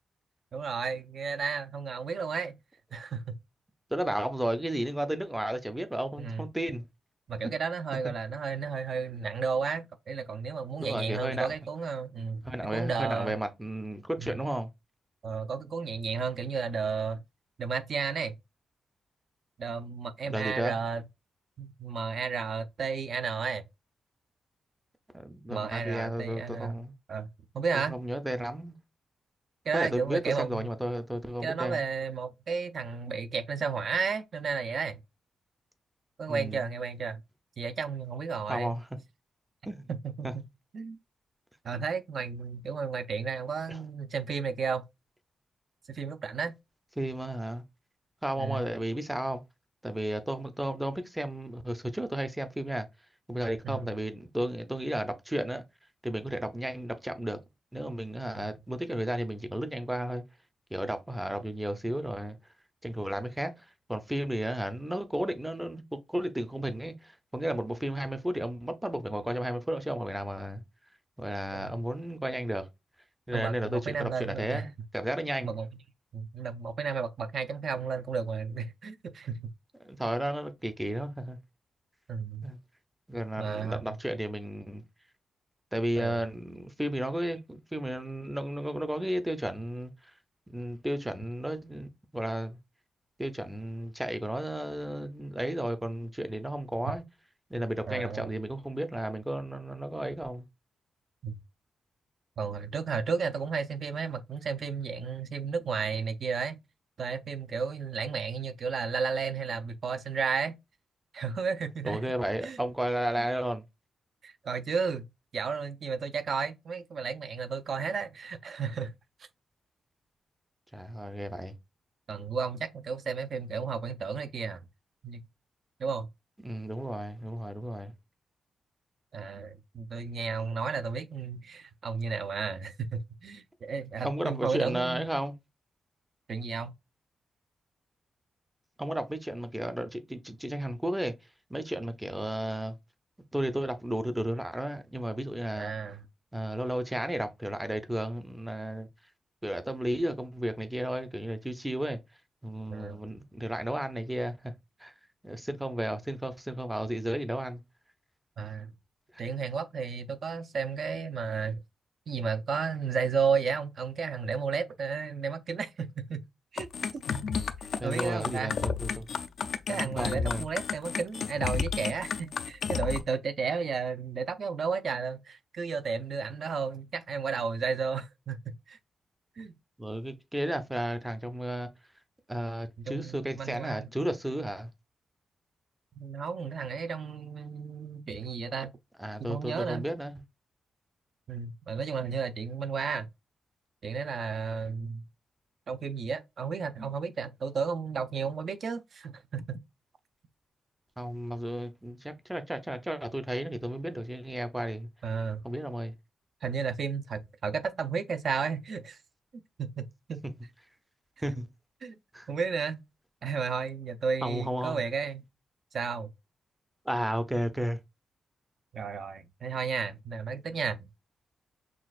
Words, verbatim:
Đúng rồi, nghe ta không ngờ ông biết luôn ấy. Tôi đã bảo ông rồi, cái gì liên quan tới nước ngoài tôi chẳng biết mà ông không, Ừ. không tin. Mà kiểu cái đó nó hơi gọi là nó hơi nó hơi hơi nặng đô quá, ý là còn nếu mà muốn Đúng nhẹ rồi, nhàng kiểu hơn hơi thì có cái nặng, cuốn ờ, ừ, hơi cái nặng cuốn về hơi nặng The. về mặt ừm, cốt truyện đúng không? Ờ, có cái cuốn nhẹ nhàng hơn kiểu như là The The Martian này. The M Là gì A cơ? R M A R T I A N ấy. M The A Maria, R T tôi, I tôi, A tôi N. không, Ờ, không biết tôi hả? không nhớ tên lắm. Cái đó Thế là là tôi kiểu về biết, tôi kể xem một, rồi nhưng mà tôi tôi tôi không cái biết đó nói tên. về một cái thằng bị kẹt lên sao hỏa ấy, nên là vậy đấy. Có quen chưa, Ừ. nghe quen chưa? Chị ở trong nhưng không biết rồi. Không không. Ờ thế ngoài kiểu ngoài, ngoài truyện ra ông có xem phim này kia không? Xem phim lúc rảnh á. Phim á hả? Không ông ơi, Ừ. tại vì biết sao không? Tại vì tôi không- tôi không- tôi không thích xem, hồi, hồi trước tôi hay xem phim nha. Nhưng bây giờ thì Ừ. không, tại vì tôi tôi nghĩ là đọc truyện á thì mình có thể đọc nhanh đọc chậm được. Nếu mà mình hả muốn tiết kiệm thời gian thì mình chỉ có lướt nhanh qua thôi, kiểu đọc hả đọc nhiều nhiều xíu rồi tranh thủ làm cái khác. Còn phim thì hả nó cố định, nó, nó cố định từng khung hình ấy. Có nghĩa là một bộ phim hai mươi phút thì ông bắt bắt buộc phải ngồi coi trong hai mươi phút đó, chứ ông không thể nào mà gọi là ông muốn coi nhanh được. nên Ông là, bật nên là tôi một phẩy chuyển qua năm đọc truyện lên là bật, thế, cảm giác nó bật nhanh. một ừ, bật một phẩy năm hay bật bật hai chấm không lên cũng được mà. Thôi đó nó kỳ kỳ đó. Ừ. Còn là Mà đọc, đọc truyện thì mình, tại vì ờ, ờ, phim thì nó có cái- phim thì nó, nó, nó, nó có cái tiêu chuẩn, ừm, tiêu chuẩn nó gọi là tiêu chuẩn chạy của nó ờ, ấy rồi, còn chuyện thì nó không có ấy. Nên là mình đọc nhanh đọc chậm ờ, thì mình cũng không biết là mình có nó, nó nó có ấy không. còn hồi trước hồi trước nha tôi cũng hay xem phim ấy, mà cũng xem phim dạng phim nước ngoài này kia đấy. Tôi hay phim kiểu lãng mạn như kiểu là La La Land hay là Before Sunrise ấy. Không biết phim như Ủa thế. ghê vậy, ông coi La La Land luôn? Coi chứ, dạo rồi gì mà tôi chả coi, mấy cái mà lãng mạn là tôi coi hết á. Trời ơi ghê vậy. Còn của ông chắc kiểu xem mấy phim kiểu khoa học viễn tưởng này kia à? Như- đúng không? Ừ, đúng rồi đúng rồi đúng rồi. À, tôi nghe ông nói là tôi biết ông như nào mà. Ê, à, Ông có đọc phim cái khoa học viễn chuyện ờ, tưởng ấy không? chuyện gì không? Ông có đọc mấy chuyện mà kiểu đ- chuyện, chuyện, chuyện tranh Hàn Quốc ấy, mấy chuyện mà kiểu ờ, tôi thì tôi đọc đủ thứ đủ thứ loại đó, nhưng mà ví dụ như là À, ờ, lâu lâu chán thì đọc thể loại đời thường, là kiểu là tâm lý rồi công việc này kia thôi, kiểu như là chill chill ấy. à, Ừm, thể loại nấu ăn này kia. xuyên không vào xuyên không xuyên không vào dị giới thì nấu ăn. à. Truyện Hàn Quốc thì tôi có xem cái mà cái gì mà có Daiso vậy không ông, cái thằng để mô led đeo mắt kính ấy. Tôi Thế biết cái rồi đó là không cái gì ta? ta, tôi tôi tôi Cái thằng mà không để ông tóc ơi. mô led đeo mắt kính idol với trẻ. Cái tụi tụi trẻ trẻ bây giờ để tóc với ông đó quá trời luôn. Cứ vô tiệm đưa ảnh đó thôi chắc em quả đầu Daiso. Rồi cái, cái đấy là, là thằng trong uh, uh, chứ sư Trong canh xén manhwa. hả, chú luật sư hả? Không, cái thằng ấy trong chuyện gì vậy ta? À Tôi cũng tôi không tôi nhớ tôi không nữa. biết nữa. Ừ. Mà nói chung là hình như là chuyện manhwa. Chuyện đấy là trong phim gì á ông biết hả, ông không biết à? Tôi tưởng ông đọc nhiều ông mới biết chứ. Không, mặc dù chắc chắc là chắc, chắc, là- chắc là tôi thấy nó thì tôi mới biết được, chứ nghe qua thì À, không biết ông ơi. hình như là phim thật thời cách tách tâm huyết hay sao ấy. Không biết nữa. À, mà thôi giờ tôi Không không có việc không. ấy. Sao? À ok ok. Rồi rồi thế thôi nha, nào nói tiếp nha.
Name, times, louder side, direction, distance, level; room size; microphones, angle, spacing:
voice 1, 0.5-2.5 2.9-3.4 6.2-6.5 7.3-12.4 12.7-13.4 14.2-14.3 15.2-17.2 17.6-18.3 19.6-21.1 21.6-23.6 25.5-26.8 27.1-27.3 27.5-27.9 29.7-30.7 31.4-35.0 36.2-37.2 37.6-38.7 39.9-40.4 40.7-41.0 41.6-44.9 45.9-46.5 48.4-48.6 53.6-53.9 58.4-58.5 71.5-71.7 73.3-74.7 75.4-75.7 76.1-79.5 82.1-82.5 83.4-83.8 86.0-86.3 97.9-98.3 101.2-101.4 102.4-106.6 107.0-110.6 111.1-112.0 112.4-112.6 114.2-115.1 115.3-118.9 122.1-124.6 125.0-125.2 125.8-126.1 129.1-135.0 136.3-136.7 145.6-146.0 152.7-153.0 158.4-158.7 159.2-161.6 162.1-166.2 166.5-166.7 166.9-167.0 167.8-168.6 169.7-178.8 179.4-179.5 182.8-183.9 186.0-188.7 189.2-189.9 191.3-193.1 193.8-195.0 195.7-199.6 205.0-205.4 206.4-209.0 209.3-210.2 211.8-212.0 212.3-212.8 213.2-215.2 215.7-216.1 218.7-220.9, right 5 dB, 55° right, 0.5 m, -33 dB
voice 2, 3.9-6.8 7.4-7.5 10.8-11.5 12.4-14.7 20.2-20.8 25.1-26.9 27.9-28.7 29.7-31.9 36.3-36.6 38.5-38.8 39.7-39.9 40.2-40.3 43.7-43.8 47.0-47.6 48.2-49.4 49.8-52.9 53.3-55.6 56.0-57.4 57.7-60.2 60.7-62.4 62.8-65.8 66.1-70.6 71.2-72.7 73.3-75.5 79.8-81.4 82.4-82.6 83.1-84.8 85.7-89.9 90.5-92.6 93.2-97.0 97.5-100.5 111.8-113.6 120.7-121.5 126.4-127.9 134.0-135.3 138.8-141.1 141.5-142.8 143.3-145.7 146.3-148.9 149.4-152.0 152.4-154.5 154.8-154.9 155.2-157.6 167.8-169.1 169.8-170.4 179.8-181.7 182.3-184.7 189.0-190.1 201.0-204.9 205.4-205.9 211.2-211.5 212.1-212.3 214.2-214.8 216.9-217.8, right 1 dB, 5° right, 0.5 m, -33 dB
sound 1, 166.6-173.0, left 6 dB, 60° left, 0.3 m, -32 dB
6.1 x 2.4 x 2.4 m
wide cardioid pair, 150°, 0 cm